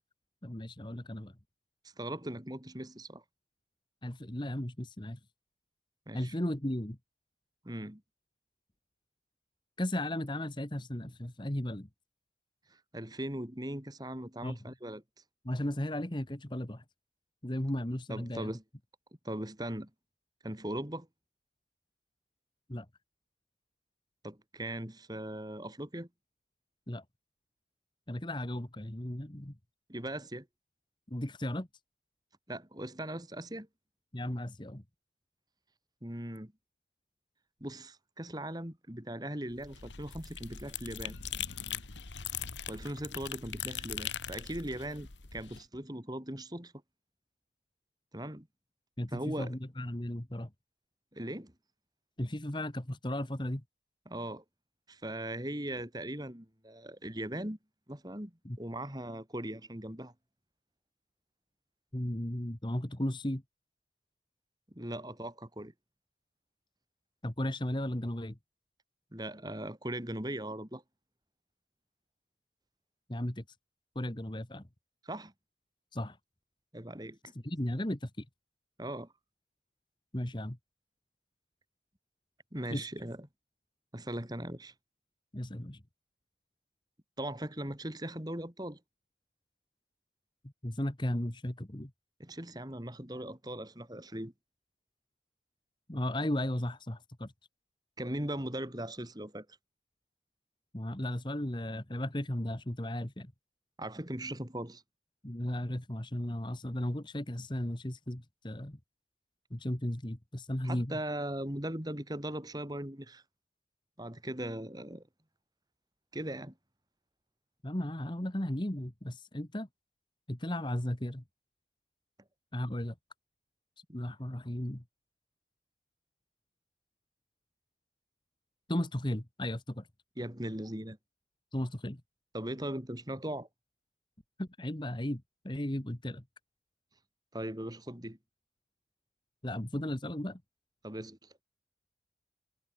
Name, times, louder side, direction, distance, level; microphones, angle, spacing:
voice 1, 0.4-1.3 4.0-5.2 6.1-7.0 9.8-11.9 14.4-14.7 15.4-16.8 17.4-18.5 22.7-22.9 26.9-27.0 28.1-29.5 31.1-31.7 34.1-34.8 49.0-50.5 52.2-53.6 58.4-58.6 61.9-63.4 67.2-68.4 73.1-73.4 73.9-74.6 75.9-76.2 77.4-78.2 80.1-80.6 82.7-82.9 85.3-85.8 90.6-91.9 95.9-97.3 100.7-103.3 105.2-108.8 109.5-111.0 117.6-119.7 120.3-121.2 122.5-122.9 123.9-124.8 128.7-129.9 131.5-132.0 134.4-136.2 139.4-140.4, left 1 dB, 25° left, 1.6 m, -35 dB
voice 2, 2.0-3.2 6.1-6.3 7.6-8.0 12.7-15.0 18.1-18.6 19.2-19.9 20.4-21.1 24.2-26.1 29.9-30.5 32.5-33.7 36.0-36.5 37.6-41.2 42.7-46.7 48.1-48.5 49.1-49.6 51.1-51.5 54.1-54.4 54.9-57.6 57.9-58.3 58.6-60.1 64.7-65.7 69.1-70.8 75.0-75.3 76.7-77.3 78.8-79.1 82.5-83.3 83.9-84.7 87.2-88.8 92.2-94.3 98.0-99.5 103.8-104.8 110.6-113.2 114.0-115.0 116.1-116.5 130.2-131.0 132.3-133.5 137.3-138.2 140.8-141.2, right 1 dB, 20° right, 3.1 m, -39 dB
sound 1, 39.5-45.6, left 8 dB, 90° left, 1.9 m, -41 dB
head